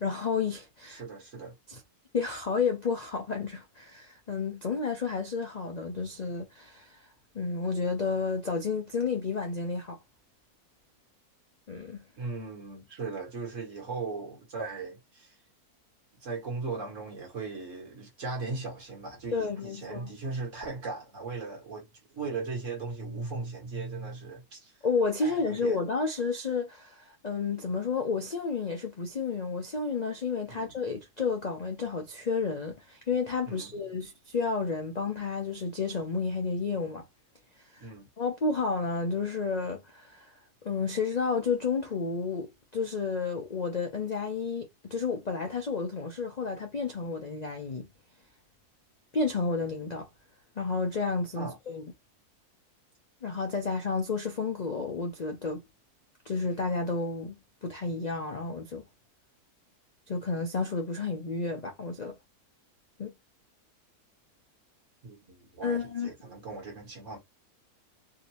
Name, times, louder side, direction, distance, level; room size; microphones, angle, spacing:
voice 1, 0.0-1.0 1.7-1.8 2.1-7.0 7.3-10.0 11.7-12.0 19.3-20.1 24.8-37.0 37.7-37.8 38.2-40.3 40.6-42.5 42.7-47.9 49.1-50.1 50.6-51.8 53.2-55.6 56.3-58.8 60.1-62.2 63.0-63.1 65.6-66.1, left 4 dB, 55° left, 0.4 m, -31 dB
voice 2, 0.9-1.6 12.2-15.4 16.2-21.9 22.1-24.8 25.2-25.8 30.5-30.7 33.5-33.8 37.8-38.1 51.4-51.6 65.0-67.2, right 4 dB, 50° right, 1.9 m, -38 dB
3.6 x 2.7 x 2.8 m
omnidirectional pair, 1.7 m